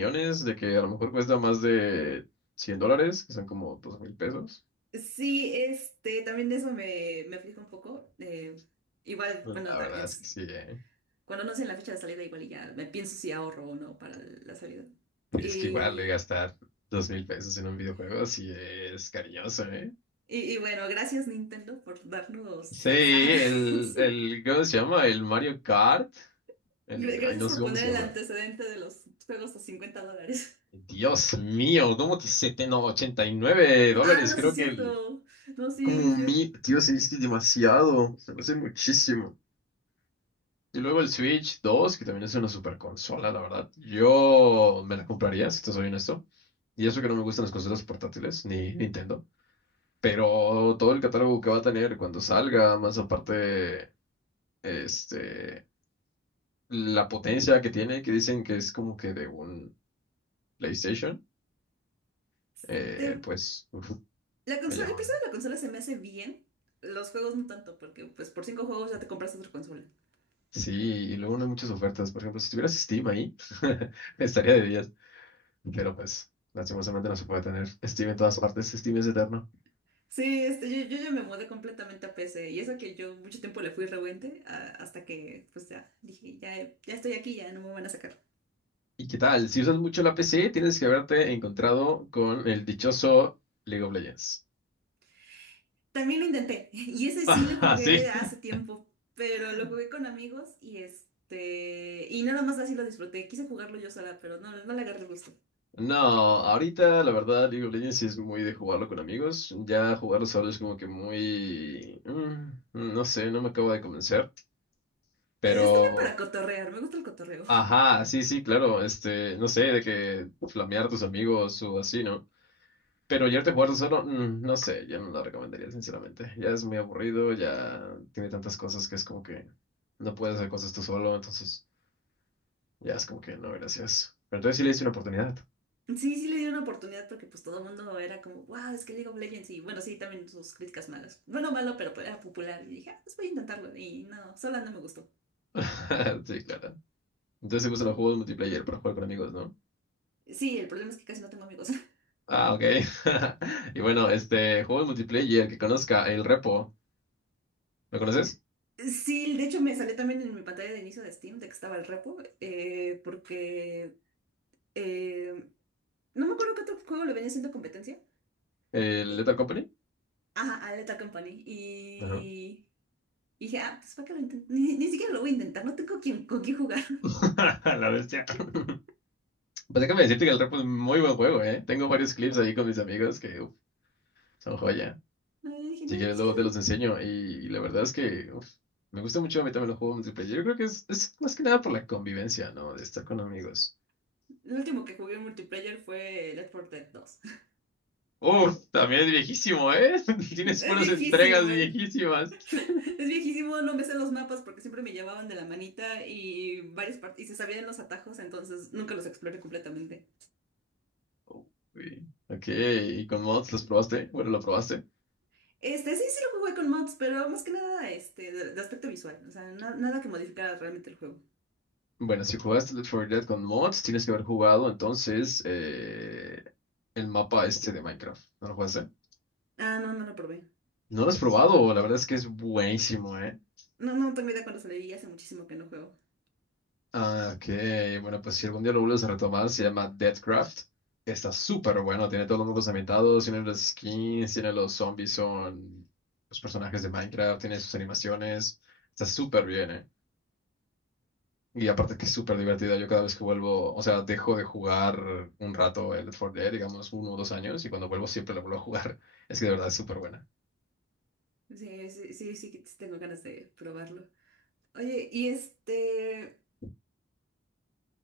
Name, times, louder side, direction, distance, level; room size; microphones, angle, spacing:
voice 1, 0.0-2.2 2.6-4.6 9.5-10.8 15.3-16.5 16.9-19.9 22.7-26.2 26.9-28.0 30.9-34.9 35.8-39.3 40.7-46.2 46.8-49.2 50.0-53.8 54.6-55.6 56.7-59.7 60.6-61.2 62.7-63.9 64.7-64.9 70.5-74.8 75.1-75.2 75.7-76.2 76.5-79.4 89.1-93.3 93.7-94.4 97.3-98.3 105.8-114.2 115.4-116.1 117.5-122.2 123.1-129.4 130.0-131.6 132.8-135.3 145.5-146.7 147.4-149.5 152.3-156.6 157.9-158.3 168.7-169.6 172.0-172.2 177.0-178.6 179.7-183.5 184.5-184.9 185.9-188.4 188.9-193.7 198.2-202.3 202.7-202.8 211.8-211.9 212.3-214.8 222.0-226.4 227.0-228.1 228.4-228.9 230.9-233.4 236.9-240.5 241.1-245.8 246.3-248.5 249.0-249.8 251.5-258.9 259.3-260.2, left 3 dB, 60° left, 0.8 m, -27 dB
voice 2, 4.9-8.6 9.1-10.2 11.3-14.9 15.4-16.1 20.3-24.2 26.9-29.0 29.3-30.5 33.9-36.3 63.0-63.3 64.5-66.4 66.8-69.9 80.1-88.2 95.2-95.6 95.9-98.8 99.2-101.0 101.3-105.3 115.4-117.6 135.9-145.1 147.8-147.9 150.3-151.9 158.8-164.0 164.8-165.5 166.1-168.0 169.1-169.2 170.4-172.6 173.4-177.1 185.4-186.6 194.4-197.4 200.4-201.7 202.5-210.0 215.6-221.2 229.6-230.5 233.8-235.9 261.5-264.1 264.7-266.4, right 3 dB, 55° right, 0.7 m, -34 dB
2.6 x 2.1 x 3.2 m
head